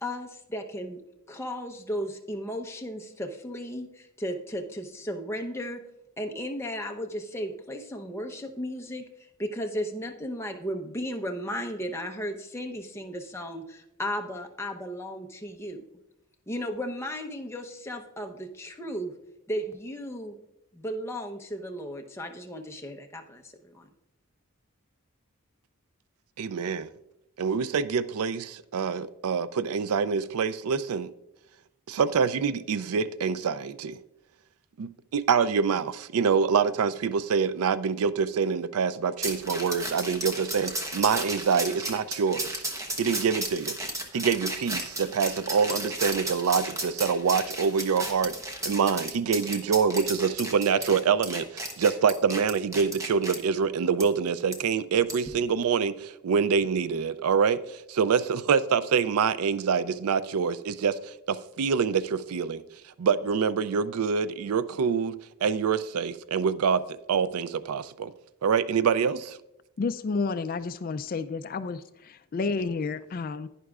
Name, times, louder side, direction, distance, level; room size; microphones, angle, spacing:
voice 1, 0.0-1.0 1.3-5.8 6.2-9.0 9.4-15.8 16.5-19.1 19.5-20.4 20.7-23.9, equal, 10° left, 0.8 m, -35 dB
voice 2, 26.4-26.9 27.4-31.1 31.9-34.0 34.8-42.6 43.0-43.8 44.1-48.4 48.6-62.6 63.0-65.1 65.4-66.8 67.1-68.1 68.4-69.4, right 6 dB, 75° right, 0.4 m, -26 dB
sound 1, 39.2-53.4 54.0-54.1 54.5-54.6 55.1-55.3, right 1 dB, 15° right, 0.9 m, -34 dB
voice 3, 69.8-73.5, left 4 dB, 40° left, 0.3 m, -31 dB
11.0 x 10.0 x 2.4 m
head